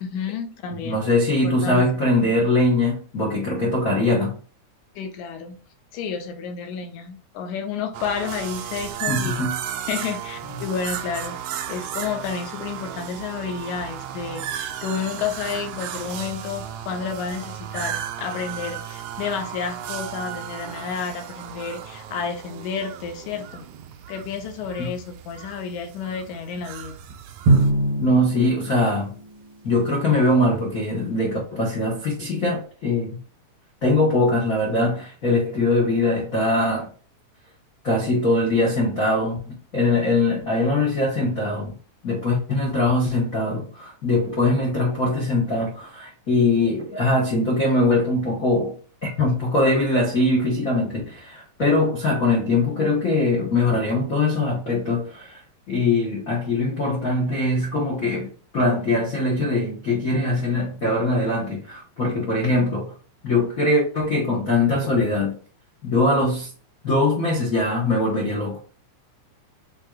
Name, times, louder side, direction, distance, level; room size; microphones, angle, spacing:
voice 1, 0.0-1.0 1.4-1.9 5.0-5.6 5.9-9.5 9.9-11.4 11.7-23.7 24.1-27.0, left 6 dB, 90° left, 2.2 m, -30 dB
voice 2, 0.8-4.4 9.1-9.5 10.5-10.6 24.8-24.9 28.0-29.1 29.6-33.2 33.8-36.9 37.8-41.7 42.0-48.7 49.0-55.4 55.7-58.3 58.5-62.9 63.2-65.4 65.8-66.5 66.8-68.6, left 2 dB, 45° left, 1.1 m, -22 dB
sound 1, 7.9-27.7, right 10 dB, 85° right, 1.3 m, -34 dB
Drum, 27.5-29.6, right 2 dB, 60° right, 1.7 m, -22 dB
7.7 x 2.8 x 2.4 m
omnidirectional pair, 3.4 m